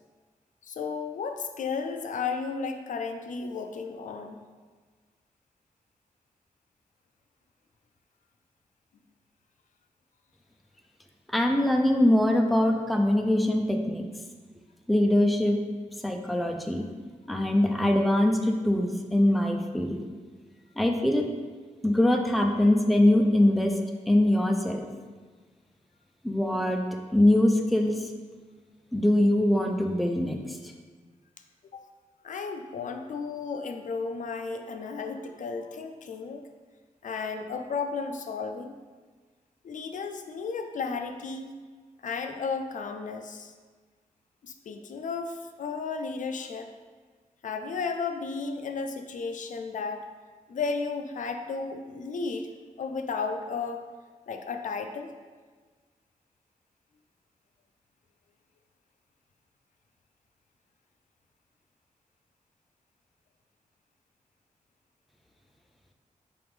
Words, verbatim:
So, what skills are you like currently working on? I'm learning more about communication techniques, leadership psychology, and advanced tools in my field. I feel growth happens when you invest in yourself. What new skills do you want to build next? I want to improve my analytical thinking and a problem solving. Leaders need a clarity and a calmness. Speaking of uh, leadership, have you ever been in a situation that where you had to lead uh, without a like a title?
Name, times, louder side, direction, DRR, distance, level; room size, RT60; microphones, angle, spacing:
voice 1, 0.6-4.4 31.7-31.8 32.2-36.5 37.0-38.7 39.6-41.5 42.0-43.5 44.4-46.7 47.4-50.0 50.5-52.5 52.8-53.9 54.3-55.1, left 4 dB, 70° left, 6 dB, 0.4 m, -33 dB
voice 2, 11.3-14.1 14.9-15.6 16.0-16.8 17.3-20.0 20.8-21.3 21.8-23.8 24.1-24.8 26.2-26.8 27.1-28.0 28.9-30.6, left 1 dB, ahead, 3 dB, 0.4 m, -23 dB
4.9 x 3.5 x 3.1 m, 1.4 s
wide cardioid pair, 115°, 13 cm